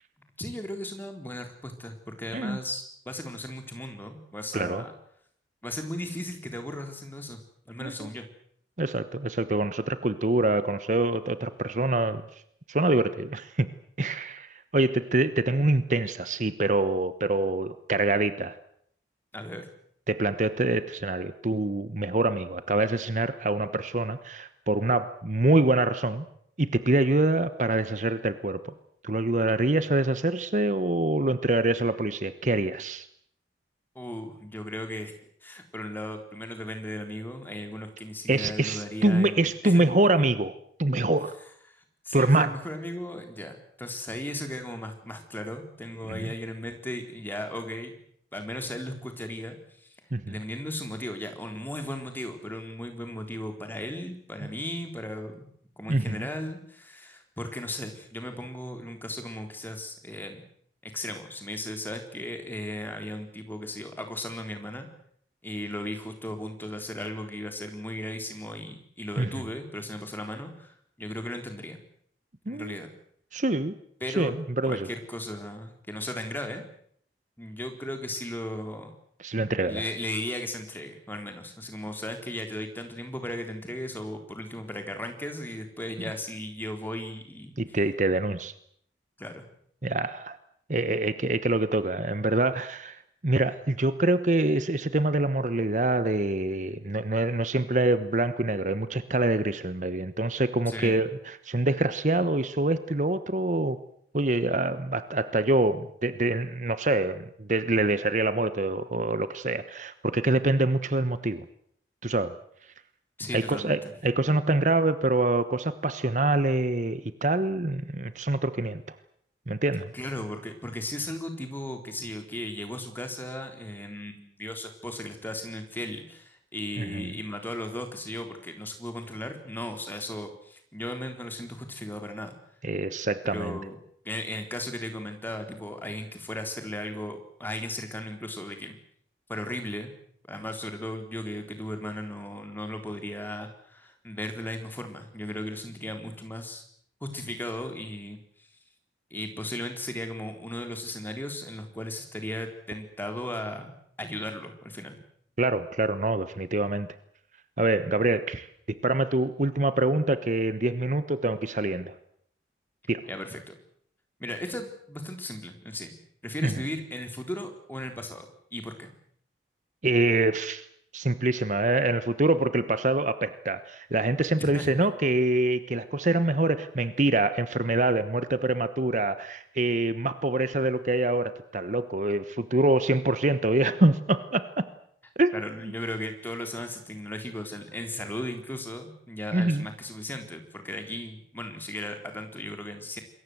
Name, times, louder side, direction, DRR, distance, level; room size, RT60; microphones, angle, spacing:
voice 1, 0.4-4.9 5.6-7.4 7.7-8.3 19.3-19.7 34.0-35.1 35.4-39.9 41.7-41.8 42.0-48.0 48.3-50.0 50.3-55.4 55.8-60.4 60.8-64.9 65.4-71.8 72.5-72.9 74.0-74.4 74.7-76.6 77.4-78.9 79.7-87.8 89.2-89.4 100.7-101.0 113.2-113.8 119.9-132.4 133.2-133.8 134.0-138.8 139.3-139.9 140.3-146.6 147.0-148.5 149.1-153.7 154.0-155.0 163.1-163.5 164.2-166.0 166.2-168.9 174.4-174.7 185.3-193.0, left 1 dB, 10° left, 5 dB, 3.9 m, -36 dB
voice 2, 4.5-4.8 7.8-8.1 8.8-12.2 12.7-13.7 14.0-18.6 20.1-26.2 26.6-28.7 29.0-33.1 38.3-40.5 40.8-41.3 42.1-42.5 46.1-46.3 50.1-50.3 55.9-56.2 69.2-69.3 72.5-72.8 73.3-73.7 74.2-74.9 79.2-79.8 87.6-88.5 89.8-90.4 90.7-103.8 104.1-111.5 112.0-112.3 113.3-119.0 119.5-119.9 126.8-127.1 132.6-133.6 155.4-156.9 157.6-161.9 162.9-163.0 166.4-166.5 169.8-170.6 170.9-184.6 185.2-185.3 189.3-189.7, right 2 dB, 45° right, 13 dB, 1.2 m, -25 dB
27.0 x 22.0 x 8.0 m, 0.67 s
head